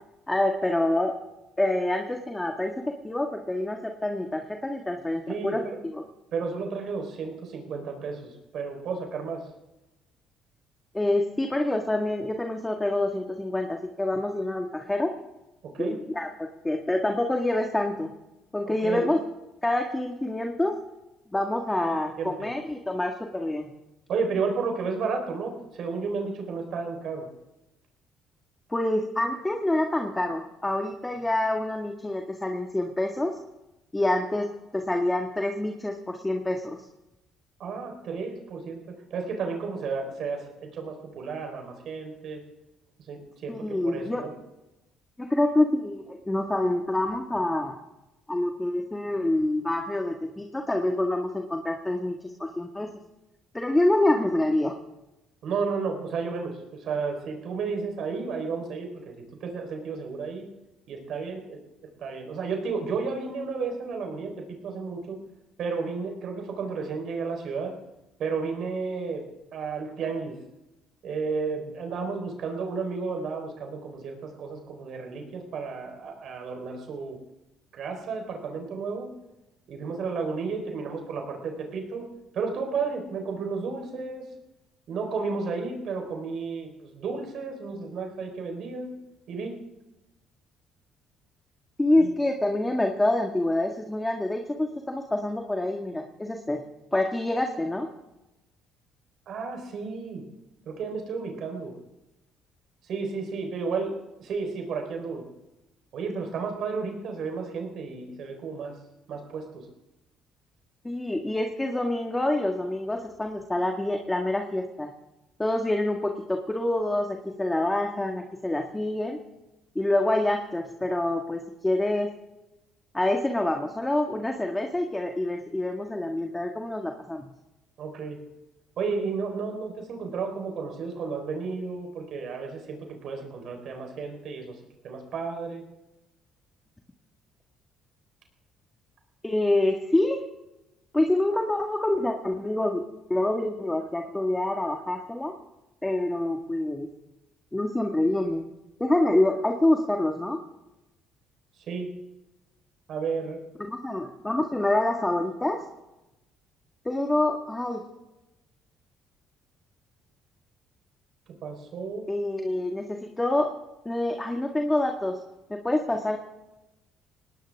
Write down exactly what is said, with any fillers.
A ver, pero eh, antes que nada, ¿traes efectivo? Porque ahí no aceptan ni tarjeta ni transferencia, puro Sí, pero, efectivo. pero solo traje doscientos cincuenta pesos, pero puedo sacar más. Eh, sí, porque yo también, yo también solo traigo doscientos cincuenta, así que vamos de una al cajero Ok, y ya, porque, pero tampoco lleves tanto. Con que ok, llevemos cada quien quinientos, vamos a entiendo. comer y tomar súper bien. Oye, pero igual por lo que ves barato, ¿no? Según yo me han dicho que no está tan caro. Pues antes no era tan caro, ahorita ya una micha ya te salen cien pesos y antes te salían tres miches por cien pesos. Ah, tres por ciento. Es que también como se ha, se ha hecho más popular, va más gente. Sí, siento que por Sí, eso, yo, ¿no? yo creo que si nos adentramos a, a lo que es el barrio de Tepito, tal vez volvamos a encontrar tres miches por cien pesos. Pero yo no me arriesgaría. No, no, no, o sea, yo menos. O sea, si tú me dices ahí, ahí vamos a ir, porque si tú te has sentido segura ahí y está bien, eh, está bien. O sea, yo te digo, yo ya vine una vez a la Lagunilla de Tepito hace mucho, pero vine, creo que fue cuando recién llegué a la ciudad, pero vine al Tianguis. Eh, andábamos buscando, un amigo andaba buscando como ciertas cosas como de reliquias para a- a adornar su casa, departamento nuevo, y fuimos a la Lagunilla y terminamos por la parte de Tepito, pero estuvo padre, me compré unos dulces, no comimos ahí, pero comí pues, dulces, unos snacks ahí que vendían y vi. Sí, es Y que también el mercado de antigüedades es muy grande. De hecho, justo estamos pasando por ahí, mira, es este. Por aquí llegaste, ¿no? ah, sí, creo que ya me estoy ubicando. Sí, sí, sí, pero igual, sí, sí, por aquí ando. Oye, pero está más padre ahorita, se ve más gente y se ve como más, más puestos. Sí, y es que es domingo y los domingos es cuando está la, fie- la mera fiesta. Todos vienen un poquito crudos, aquí se la bajan, aquí se la siguen y luego hay afters, pero pues si quieres, a ese no vamos, solo una cerveza y, que, y, ves- y vemos el ambiente, a ver cómo nos la pasamos. Ok. Oye, ¿y no, no, no te has encontrado como conocidos cuando has venido? Porque a veces siento que puedes encontrarte a más gente y eso sí que esté más padre. Eh, sí, pues sí me he encontrado con mis amigos, luego vengo aquí a estudiar, a bajársela, pero pues no siempre vienen. Déjame, hay que buscarlos, ¿no? Sí, a ver, Vamos a, vamos primero a las favoritas, pero, ay, ¿qué pasó? eh, necesito, eh, ay, no tengo datos. ¿Me puedes pasar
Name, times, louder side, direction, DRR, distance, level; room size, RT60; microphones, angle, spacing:
voice 1, 0.3-1.2 1.6-5.6 5.9-6.0 10.9-15.1 15.8-18.1 18.5-19.2 19.6-20.8 21.3-23.7 28.7-33.4 33.9-36.8 43.5-44.2 45.2-47.8 48.3-52.9 53.5-54.8 91.8-96.6 96.9-97.9 110.8-114.9 115.4-119.2 119.8-122.1 122.9-127.3 139.2-140.3 140.9-145.3 145.8-146.9 147.5-148.4 148.8-150.4 153.7-155.6 156.9-157.8 162.1-163.5 163.9-165.2 165.5-166.2, left 1 dB, 15° left, 3 dB, 1.8 m, -26 dB
voice 2, 5.3-5.8 6.3-9.4 15.6-16.0 18.6-19.0 22.2-22.5 24.1-27.3 37.6-38.8 39.1-42.4 43.1-43.6 43.8-44.3 55.4-60.5 60.9-61.6 62.0-65.2 65.6-67.7 68.2-69.3 69.5-70.4 71.0-77.2 77.7-79.1 79.7-82.1 82.3-84.3 84.9-89.0 89.3-89.5 92.0-92.1 99.3-100.2 100.7-101.7 102.9-103.9 104.2-105.2 105.9-108.7 109.1-109.6 127.8-128.2 128.8-134.6 134.8-135.6 151.7-151.9 152.9-153.4 161.4-162.1, right 4 dB, 65° right, 3 dB, 4.1 m, -32 dB
19.0 x 18.5 x 3.6 m, 0.98 s
supercardioid pair, 70°, 0 cm